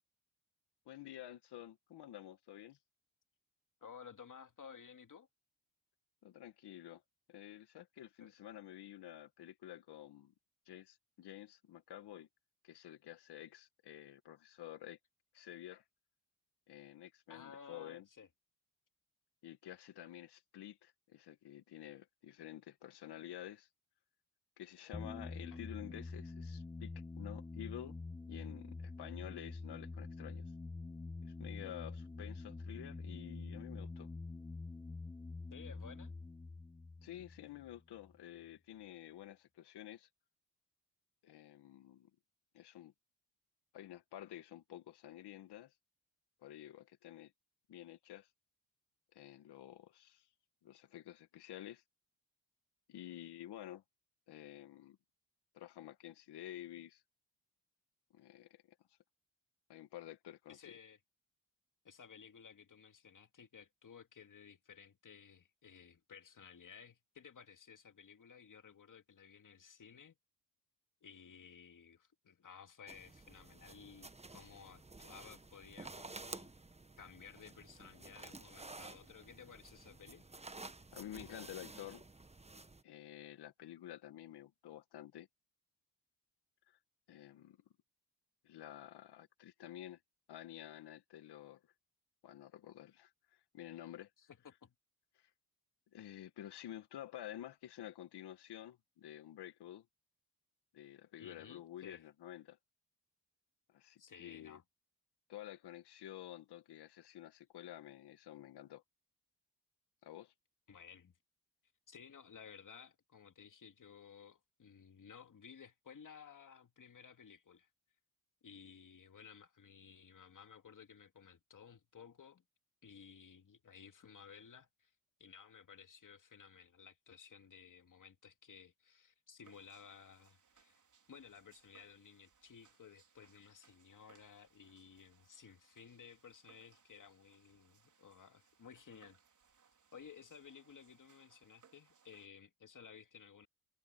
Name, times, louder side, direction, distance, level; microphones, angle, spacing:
voice 1, 0.8-2.8 6.2-7.0 7.3-10.3 10.7-12.3 12.6-15.0 15.3-15.8 16.7-18.1 19.4-23.7 24.6-26.9 27.2-28.0 28.3-30.4 31.2-34.1 37.0-40.1 41.2-42.1 42.5-42.9 43.7-45.7 46.4-47.3 47.7-48.3 49.1-50.3 50.6-51.8 52.9-53.8 54.3-55.0 55.5-57.0 58.1-58.6 59.7-60.7 80.9-82.0 82.8-85.3 86.7-86.8 87.1-87.6 88.4-90.0 90.3-91.6 92.2-94.1 95.1-95.3 95.9-99.9 100.7-102.6 103.7-104.6 105.3-108.8 110.0-110.3, left 12 dB, 75° left, 1.7 m, -51 dB
voice 2, 3.8-5.3 8.2-8.3 17.3-18.3 35.5-36.1 60.5-61.0 61.8-70.2 71.0-76.5 77.0-80.2 94.2-94.7 101.2-102.0 104.0-104.6 110.7-111.1 111.9-117.7 118.4-122.4 122.8-124.9 125.2-130.7 131.1-139.2 139.9-143.5, left 7 dB, 50° left, 2.5 m, -56 dB
sound 1, 24.9-38.1, left 3 dB, 10° left, 0.4 m, -46 dB
sound 2, 72.9-82.8, right 3 dB, 15° right, 1.4 m, -52 dB
sound 3, 129.4-142.3, right 6 dB, 50° right, 4.7 m, -70 dB
supercardioid pair, 60°, 40 cm